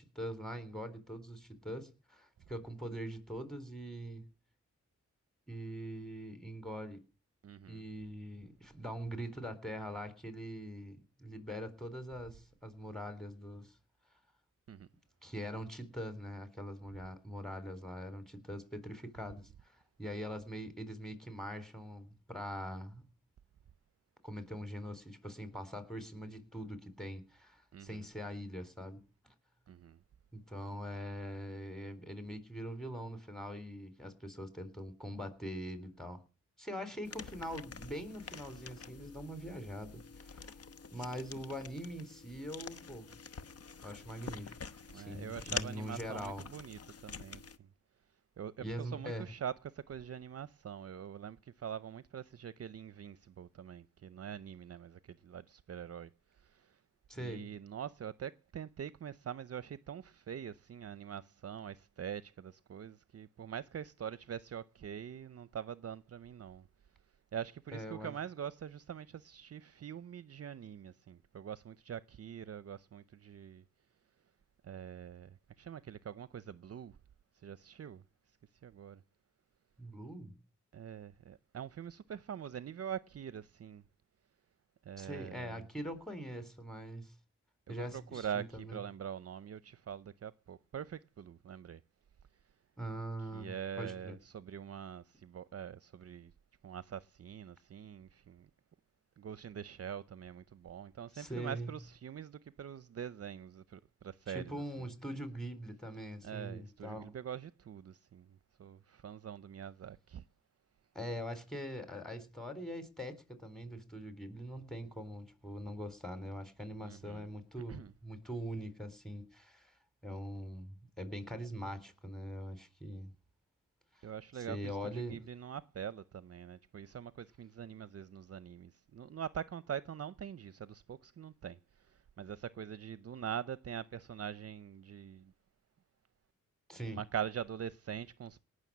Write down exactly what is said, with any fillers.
titãs lá, engole todos os titãs, fica com o poder de todos e, e engole. Uhum. E dá um grito da terra lá que ele libera todas as, as muralhas dos. Uhum. Que eram titãs, né? Aquelas mulha- muralhas lá eram titãs petrificados. E aí elas meio, eles meio que marcham pra cometer um genocídio, tipo assim, passar por cima de tudo que tem, sem Uhum. ser a ilha, sabe? Uhum. Então é. Ele meio que vira um vilão no final e as pessoas tentam combater ele e tal. Sim, eu achei que o final, bem no finalzinho assim, eles dão uma viajada. Mas o anime em si, eu, pô, eu acho magnífico. É, eu Sim, achava a no animação muito geral. bonita também, assim. Eu, é E porque eu as, sou muito é, chato com essa coisa de animação. Eu, eu lembro que falavam muito pra assistir aquele Invincible também, que não é anime, né, mas aquele lá de super-herói. sei. E nossa, eu até tentei começar, mas eu achei tão feia assim a animação, a estética das coisas, que por mais que a história tivesse ok, não tava dando pra mim não. Eu acho que por isso É, que o eu que eu acho. mais gosto é justamente assistir filme de anime, assim. Tipo, eu gosto muito de Akira, eu gosto muito de. É... Como é que chama aquele que é alguma coisa Blue? Você já assistiu? Esqueci agora. Blue? É, é é um filme super famoso, é nível Akira, assim. Sei, é, É, Akira eu conheço, mas eu eu vou já procurar assisti aqui pra também. lembrar o nome e eu te falo daqui a pouco. Perfect Blue, lembrei. Que Ah, pode é crer. sobre uma cibo- é, sobre tipo um assassino, assim, enfim. Ghost in the Shell também é muito bom. Então eu sempre fui mais Sei. pros filmes do que pros desenhos, para séries, Tipo um assim. estúdio Ghibli também, É, assim, e Estúdio Ghibli eu tal. gosto de tudo, assim. Sou fãzão do Miyazaki. É, eu acho que a, a história e a estética também do estúdio Ghibli não tem como, tipo, não gostar, né? Eu acho que a animação é Uhum. muito, muito única, assim. É um, é bem carismático, né? Eu acho que Eu acho legal que o você Estúdio olha. Ghibli não apela também, né? Tipo, isso é uma coisa que me desanima às vezes nos animes. No, no Attack on Titan não tem disso, é dos poucos que não tem. Mas essa coisa de do nada tem a personagem de uma Sim. cara de adolescente com os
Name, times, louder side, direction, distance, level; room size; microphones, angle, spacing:
voice 1, 0.0-4.3 5.5-7.0 7.7-13.7 15.2-23.0 24.2-29.0 30.3-36.2 36.6-40.5 40.9-43.1 43.8-46.4 48.6-49.3 57.1-57.5 67.7-68.1 79.8-80.4 85.0-87.1 87.7-88.8 92.8-94.1 101.1-101.7 104.3-107.1 110.9-119.7 120.0-120.7 121.0-123.1 124.5-125.2 136.7-137.0, equal, ahead, 3.8 m, -43 dB
voice 2, 7.4-7.8 14.7-14.9 27.7-28.1 29.7-30.0 44.9-47.7 48.4-56.1 56.4-56.8 57.2-66.7 67.3-73.6 74.6-77.0 77.4-78.0 78.6-79.0 80.7-83.8 84.8-85.7 87.7-91.8 93.3-96.3 96.6-98.5 99.2-104.9 106.2-110.2 116.8-117.3 117.7-117.9 124.0-135.3 136.9-138.4, right 8 dB, 50° right, 0.6 m, -44 dB
sound 1, 37.0-47.6, left 5 dB, 50° left, 1.0 m, -46 dB
18.5 x 6.5 x 8.5 m
cardioid pair, 65°, 31 cm